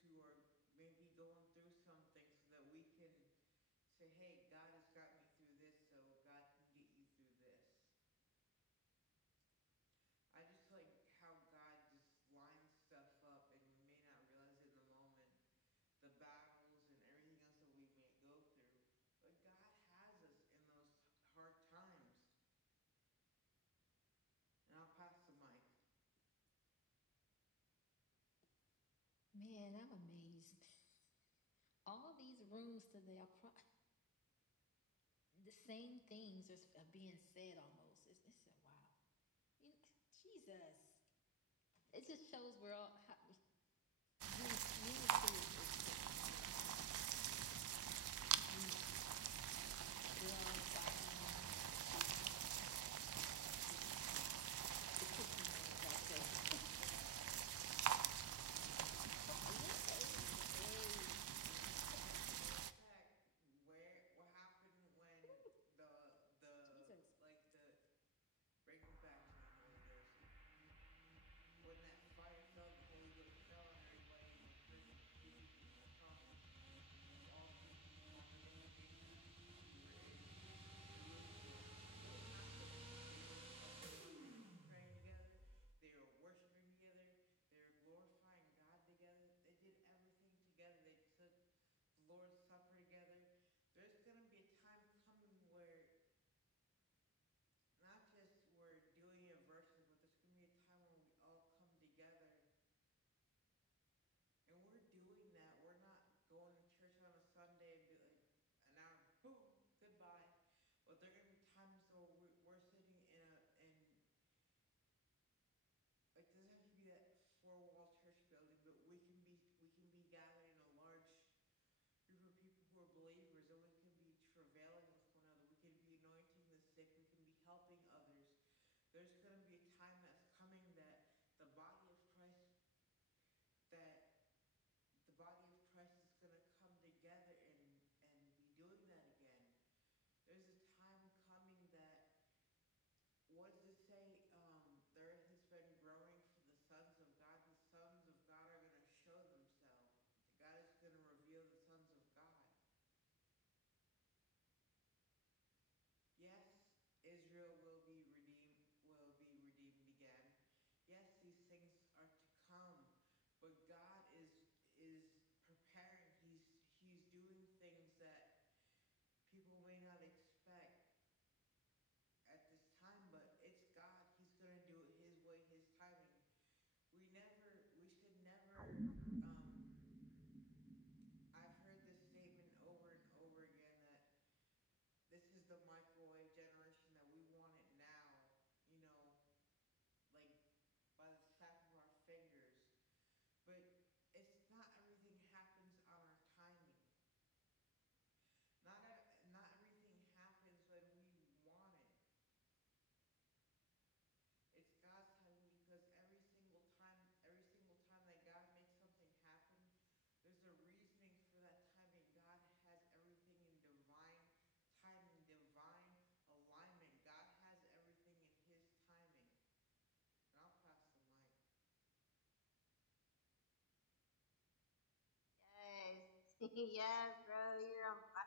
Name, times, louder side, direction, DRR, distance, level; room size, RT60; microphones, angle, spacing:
voice 1, 0.0-7.9 9.9-18.8 19.2-22.3 24.7-25.6 55.7-60.5 61.4-63.1 63.4-65.4 65.7-67.8 68.7-70.1 71.3-95.9 97.8-102.4 104.5-108.3 108.6-114.0 114.4-114.5 116.1-132.5 133.2-134.0 135.1-142.4 143.3-149.9 150.3-152.5 156.2-156.7 157.0-168.3 168.5-168.9 169.3-170.7 172.2-179.7 181.3-184.5 185.1-188.3 188.6-189.2 190.1-190.4 191.0-193.7 194.1-196.9 198.2-201.9 204.5-219.4 220.3-221.3, right 1 dB, 50° right, 1 dB, 1.8 m, -69 dB
voice 2, 29.3-31.0 31.9-33.7 35.3-39.0 39.6-40.9 41.7-43.4 44.3-48.0 48.4-49.1 50.2-52.5 53.1-53.3 53.6-53.9 55.0-56.3 59.3-61.2 61.8-62.0 65.2-65.5 66.9-67.0, left 3 dB, 35° left, 7 dB, 0.7 m, -59 dB
sound 1, 44.2-62.7, right 10 dB, 75° right, 0.4 m, -46 dB
sound 2, 68.8-85.7, right 1 dB, 25° right, 1.0 m, -61 dB
sound 3, 178.5-183.3, right 1 dB, 10° right, 0.5 m, -55 dB
voice 3, 225.4-226.0 226.4-228.2, left 5 dB, 80° left, 8 dB, 0.8 m, -47 dB
16.0 x 13.0 x 2.5 m, 0.98 s
head